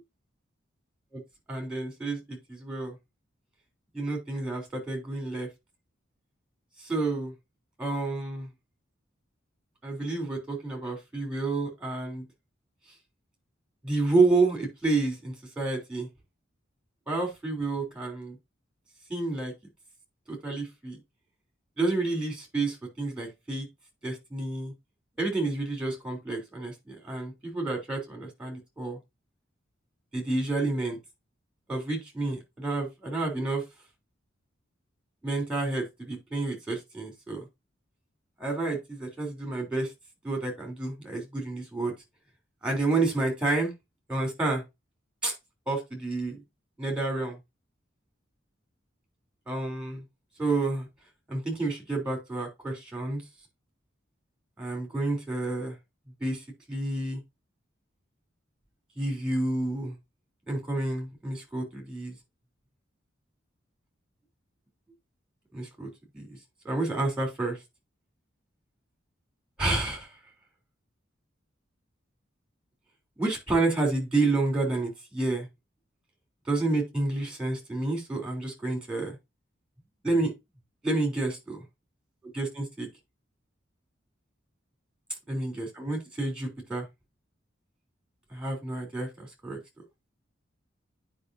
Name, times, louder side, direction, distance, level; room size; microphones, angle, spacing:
voice 1, 1.5-2.9 3.9-5.5 6.8-7.3 7.8-8.5 9.8-12.2 13.8-16.1 17.1-18.4 19.1-19.5 20.3-21.0 21.8-23.7 24.0-24.7 25.2-29.0 30.1-31.0 31.7-33.6 35.2-37.5 38.4-39.9 40.2-41.9 42.6-43.7 44.1-44.6 45.2-45.3 45.7-46.4 46.8-47.4 49.5-50.0 50.4-50.9 51.3-53.2 54.6-55.7 56.2-56.4 56.7-57.2 59.0-59.9 60.5-62.1 65.5-65.9 66.1-66.4 66.6-67.6 69.6-70.1 73.2-75.5 76.5-79.2 80.0-80.3 80.8-81.6 82.3-82.9 85.3-86.9 88.3-89.6, right 2 dB, 5° right, 3.5 m, -29 dB
10.0 x 5.6 x 2.7 m
head